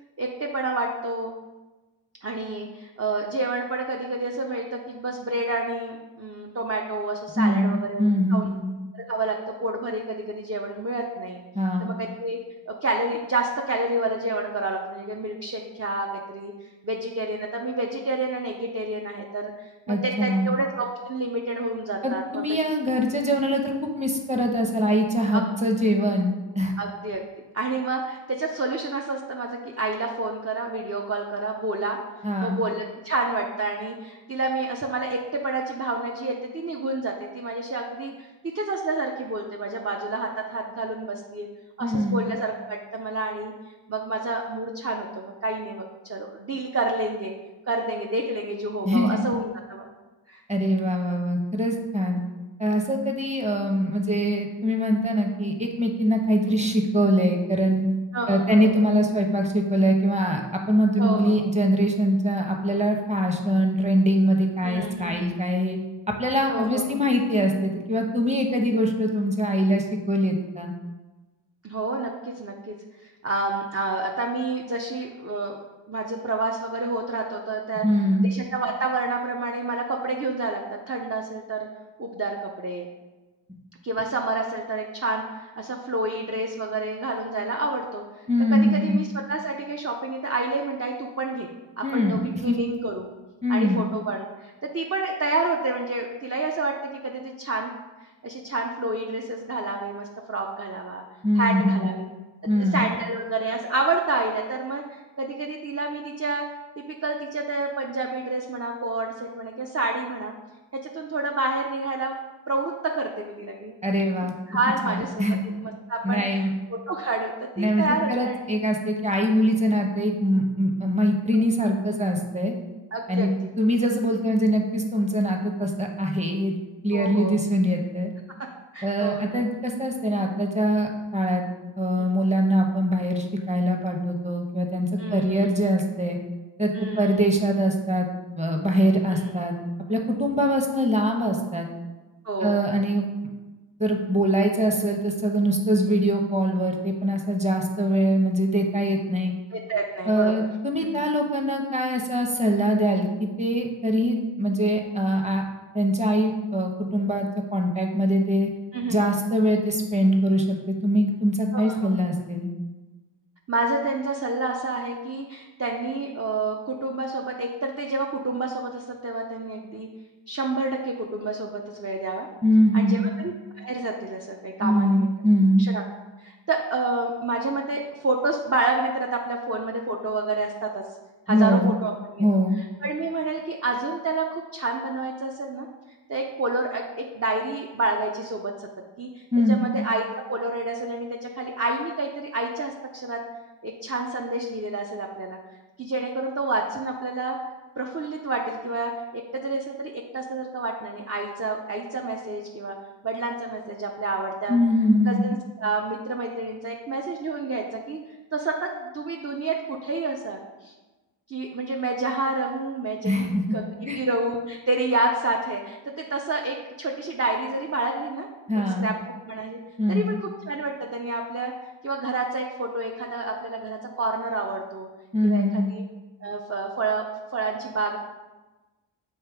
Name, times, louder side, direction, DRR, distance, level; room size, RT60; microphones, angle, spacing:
voice 1, 0.2-1.3 2.2-8.5 8.9-11.4 11.8-12.4 12.7-16.5 16.8-22.4 25.3-25.4 26.8-27.2 27.5-32.0 32.4-38.1 38.5-41.5 41.8-43.5 43.9-47.3 47.7-49.9 50.3-50.4 56.5-56.6 58.1-58.7 61.0-61.4 64.6-65.3 66.5-67.0 71.6-72.8 73.2-75.6 75.9-77.9 78.2-81.7 82.0-82.9 83.8-88.0 88.5-91.5 91.8-93.1 93.5-97.7 98.2-101.0 101.4-102.1 102.6-106.5 106.8-110.3 110.8-112.1 112.5-113.7 114.2-118.4 122.9-123.5 126.9-127.4 128.7-129.4 132.0-132.1 135.0-135.5 136.7-137.2 139.1-139.3 142.2-142.6 149.5-150.5 150.8-151.0 158.7-159.0 161.5-161.8 163.5-169.9 170.3-172.3 172.7-175.1 175.6-175.8 176.2-180.8 181.3-182.2 182.8-185.7 186.1-188.7 189.0-189.1 189.5-193.2 193.6-195.4 195.8-197.4 197.8-202.8 203.0-204.6 205.1-208.0 208.3-210.7 211.3-213.6 213.9-218.3 218.8-219.0 219.3-219.6 219.9-220.1 220.5-221.5 221.8-224.9 225.2-225.4 225.7-225.8 226.2-227.0 227.3-228.0, right 3 dB, 30° right, 1 dB, 0.6 m, -29 dB
voice 2, 7.4-8.6 11.5-11.9 19.9-20.5 22.0-26.7 32.2-32.6 41.8-42.2 48.8-49.3 50.5-52.2 52.6-57.9 58.3-65.8 66.2-70.7 77.7-78.3 88.3-89.0 91.8-92.2 92.4-92.6 93.4-93.8 101.2-101.9 102.5-102.8 113.8-114.3 114.8-115.4 116.0-116.5 117.6-122.5 123.1-123.3 123.6-126.6 126.8-128.1 128.8-131.4 131.8-136.2 136.6-138.1 138.4-139.5 139.9-141.7 142.4-143.0 143.8-149.3 150.1-155.4 155.7-158.5 158.9-162.5 172.4-173.1 174.6-175.6 181.3-181.7 182.2-182.6 189.3-189.6 204.5-205.2 213.0-213.6 213.9-214.0 218.5-218.9 219.8-220.1 225.1-225.7, equal, 15° right, 3 dB, 0.9 m, -23 dB
7.8 x 3.2 x 4.8 m, 1.1 s
wide cardioid pair, 45°, 47 cm